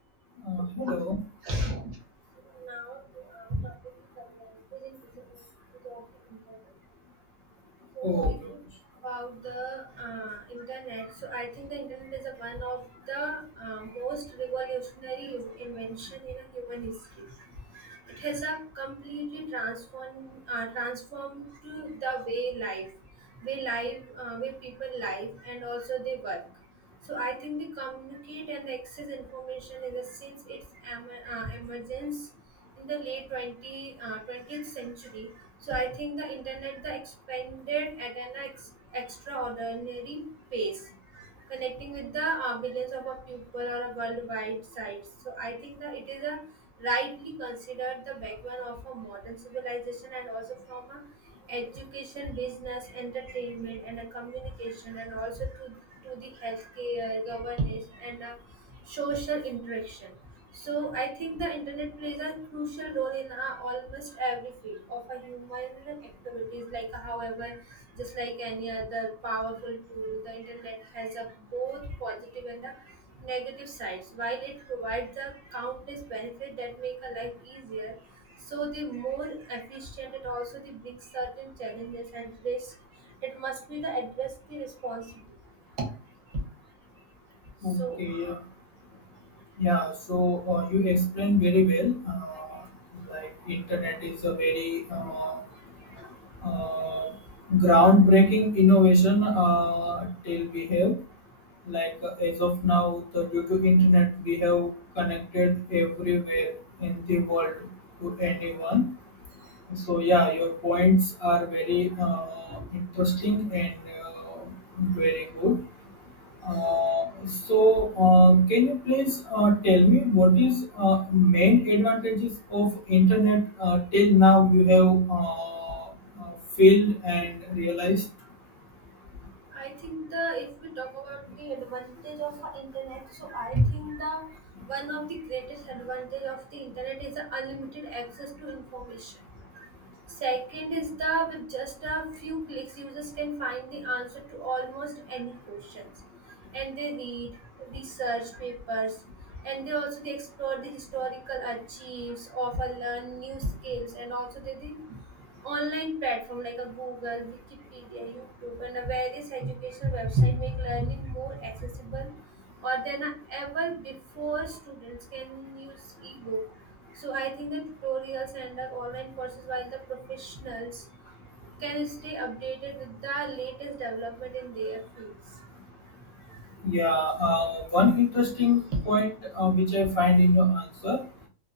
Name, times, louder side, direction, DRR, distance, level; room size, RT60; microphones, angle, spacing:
voice 1, 0.4-1.2 8.0-8.3 87.6-88.3 89.6-92.6 93.1-95.4 96.4-97.1 97.5-101.0 101.7-104.7 105.0-106.5 106.8-107.7 108.0-108.9 109.7-112.6 112.9-115.6 116.4-125.9 126.1-128.0 176.6-178.6 178.9-179.1 179.3-181.0, left 1 dB, 55° left, -4 dB, 0.9 m, -23 dB
voice 2, 1.4-2.0 2.5-3.7 4.2-5.0 5.8-6.0 6.5-6.6 8.0-8.4 9.0-17.2 17.7-22.9 23.4-26.4 27.1-30.6 30.8-32.3 32.8-35.3 35.6-37.0 37.3-38.5 38.9-40.2 40.5-40.7 41.1-45.0 45.2-46.4 46.8-51.1 51.5-55.7 56.0-58.3 58.9-60.1 60.5-66.0 66.2-72.7 73.2-77.9 78.5-82.7 83.2-85.1 85.8-85.9 87.8-88.3 112.5-112.7 129.5-134.2 134.7-139.1 139.5-139.7 140.2-145.8 146.5-147.3 147.6-148.9 149.4-155.0 155.4-157.4 157.7-162.1 162.6-165.7 166.0-166.4 166.9-170.8 171.6-175.1 178.9-179.0, right 2 dB, 70° right, -1 dB, 1.1 m, -34 dB
2.8 x 2.0 x 2.4 m, 0.36 s
omnidirectional pair, 1.4 m